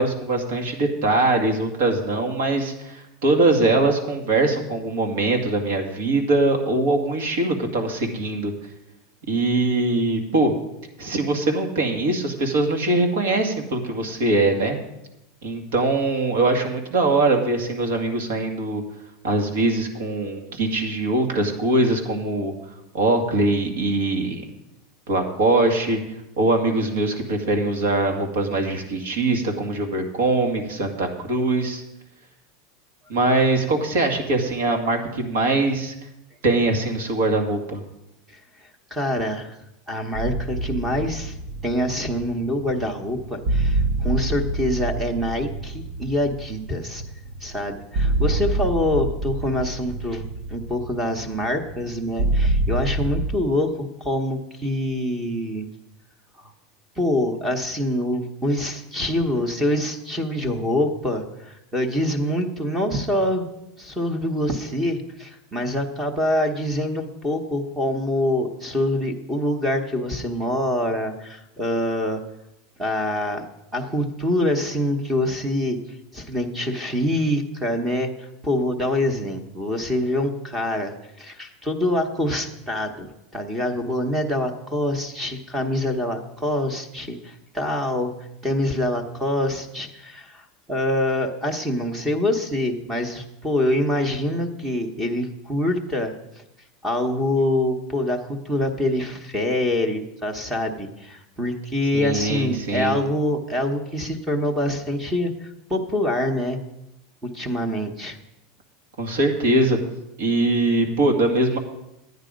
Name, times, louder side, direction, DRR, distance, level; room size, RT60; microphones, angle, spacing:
voice 1, 0.0-8.5 9.3-10.5 11.0-14.8 15.4-18.8 19.2-22.5 22.9-24.5 25.1-26.0 26.4-31.8 33.1-35.9 36.4-37.8 101.9-103.0 109.0-109.8 110.2-111.6, right 2 dB, 80° right, 4 dB, 2.0 m, -22 dB
voice 2, 38.9-39.6 39.9-41.4 41.6-47.0 47.4-50.3 50.5-55.7 56.4-56.5 57.0-63.5 63.8-72.2 72.8-73.4 73.7-75.8 76.1-83.1 83.3-88.1 88.4-96.1 96.8-106.6 107.2-108.2, left 1 dB, 10° right, 6 dB, 0.9 m, -25 dB
sound 1, 40.1-53.4, right 2 dB, 50° right, 0.6 m, -27 dB
12.0 x 9.3 x 5.1 m, 0.88 s
supercardioid pair, 175°, 0 cm